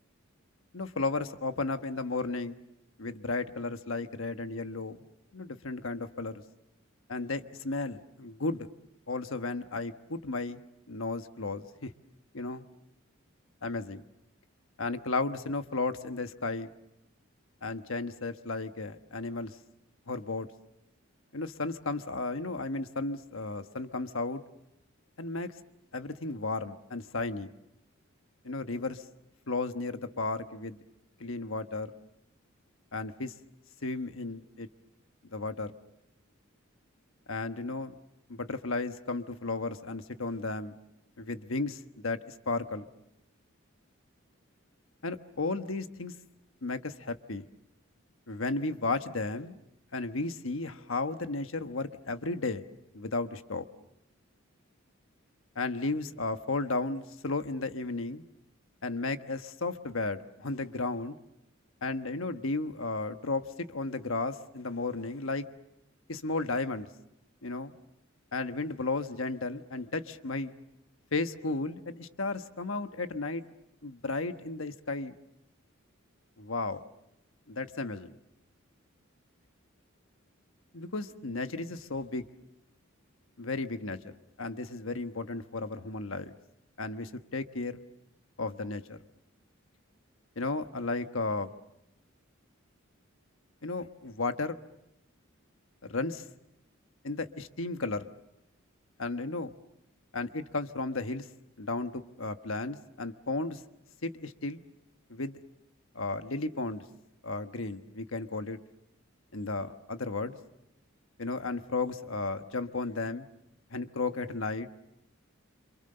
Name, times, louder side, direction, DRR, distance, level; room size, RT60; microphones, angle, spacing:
voice 1, 0.7-2.6 3.0-5.0 5.3-6.4 7.1-8.7 9.1-10.6 10.9-11.9 12.3-12.6 13.6-14.0 14.8-16.7 17.6-19.6 20.1-20.5 21.3-24.4 25.2-25.5 25.9-27.5 28.4-29.0 29.5-30.8 31.2-31.9 32.9-33.3 33.8-34.7 35.3-35.7 37.3-37.9 38.3-40.7 41.2-42.8 45.0-46.1 46.6-47.5 48.3-49.6 49.9-52.6 52.9-53.6 55.5-58.2 58.8-61.2 61.8-65.5 66.1-66.9 67.4-67.7 68.3-70.5 71.1-73.5 73.8-75.2 76.4-76.8 77.5-78.1 80.7-82.3 83.4-84.1 84.4-86.3 86.8-87.8 88.4-89.0 90.4-91.5 93.6-94.6 95.8-96.2 97.0-98.1 99.0-99.5 100.1-101.3 101.6-103.6 104.0-104.6 105.1-105.4 105.9-106.8 107.2-108.6 109.3-110.4 111.2-113.3 113.7-114.7, left 3 dB, 70° left, 9 dB, 1.3 m, -34 dB
27.5 x 26.5 x 6.7 m, 0.85 s
head